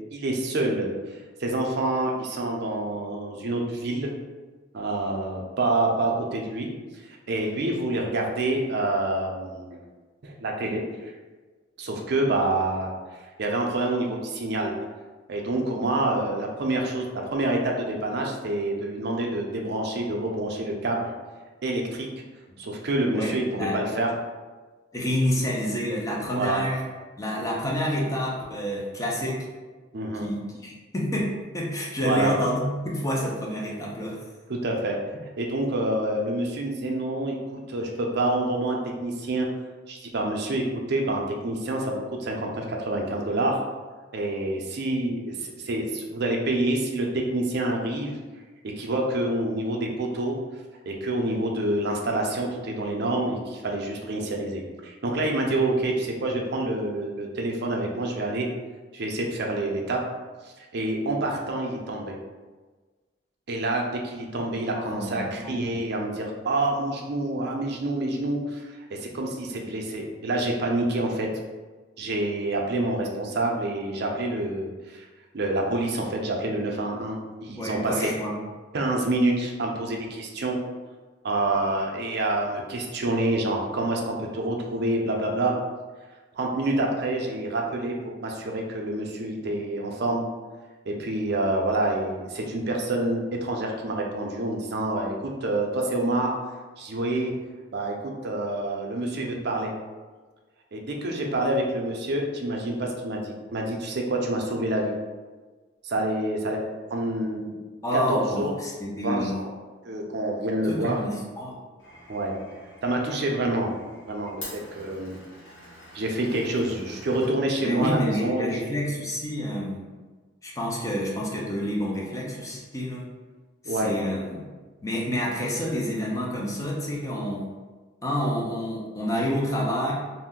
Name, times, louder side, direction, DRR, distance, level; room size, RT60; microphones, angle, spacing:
voice 1, 0.1-0.9 1.4-4.1 4.7-6.7 7.3-9.8 10.2-10.8 11.8-12.9 13.4-14.8 15.3-21.0 21.6-22.1 22.6-24.1 26.3-26.6 29.9-30.3 32.0-32.3 34.5-35.0 35.4-39.5 39.9-43.6 44.1-48.2 48.6-50.4 50.9-58.5 58.9-60.0 60.4-62.2 63.5-71.3 72.0-75.0 75.3-78.1 78.7-80.6 81.2-85.6 86.3-90.2 90.9-96.3 96.8-97.3 97.7-99.7 100.7-105.0 105.8-106.6 106.9-107.6 107.9-108.5 109.0-109.4 109.8-111.0 112.1-112.4 112.8-113.7 114.1-115.2 115.9-118.8 123.6-124.3, right 2 dB, 60° right, 1 dB, 0.5 m, -27 dB
voice 2, 23.1-23.8 24.9-26.8 27.2-29.5 30.2-34.2 64.7-65.8 77.5-78.4 107.8-109.4 110.7-111.5 117.6-119.8 120.4-123.1 123.6-124.4 124.8-127.5 128.0-129.9, equal, 20° left, -3 dB, 0.5 m, -28 dB
Glass, 111.8-118.1, left 1 dB, 70° left, 1.0 m, -47 dB
2.5 x 2.1 x 3.6 m, 1.3 s
head